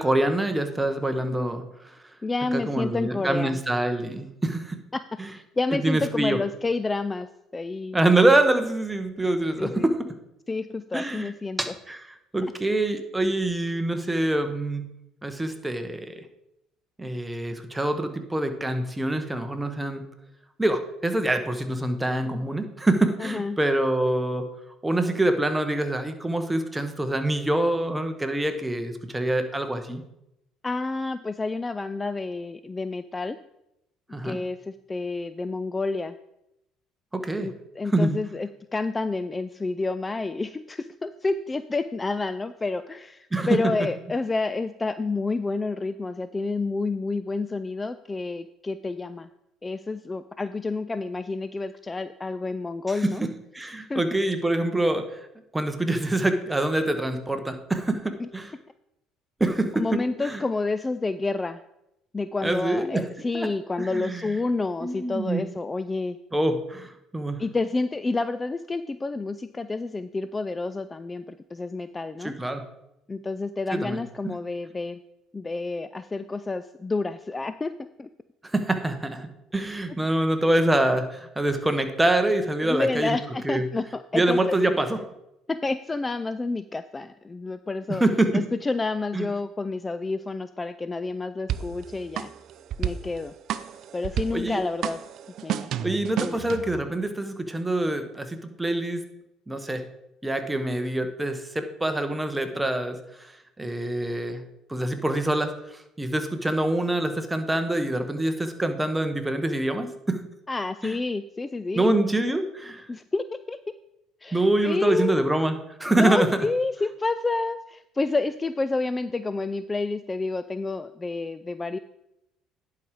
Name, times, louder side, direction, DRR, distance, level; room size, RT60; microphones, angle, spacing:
voice 1, 0.0-1.9 2.5-4.8 5.2-5.3 5.8-6.4 7.9-9.9 10.9-11.3 11.6-14.8 15.2-16.2 17.0-20.0 20.6-24.4 24.8-30.0 34.1-34.4 37.1-37.5 37.9-38.2 43.3-43.7 53.0-53.3 53.5-55.2 55.5-58.5 59.4-60.4 62.4-63.1 63.3-63.5 63.8-64.4 64.8-65.4 66.3-67.4 72.2-72.6 73.7-74.3 78.4-83.2 83.4-83.6 84.1-85.0 87.9-88.4 89.1-89.3 94.3-94.6 95.8-99.0 99.5-99.8 100.2-104.4 104.7-110.2 110.8-111.0 111.7-112.9 114.3-115.5 115.8-116.3, right 1 dB, 10° right, 7 dB, 1.1 m, -25 dB
voice 2, 2.2-3.6 4.9-7.3 7.5-8.0 9.6-9.9 10.5-11.6 23.2-23.6 30.6-33.4 34.2-36.2 37.4-49.3 49.6-53.2 53.9-54.0 58.2-58.3 59.7-61.6 62.1-66.2 67.4-72.4 73.1-75.0 75.3-78.1 82.6-84.6 85.5-88.0 88.3-92.3 92.8-93.3 93.9-95.0 95.4-96.4 110.5-111.9 112.9-113.6 114.2-115.2 115.9-121.8, left 3 dB, 20° left, 12 dB, 0.3 m, -29 dB
sound 1, 91.5-96.8, right 10 dB, 60° right, 0.5 m, -32 dB
10.5 x 4.9 x 4.8 m, 0.85 s
supercardioid pair, 90°, 0 cm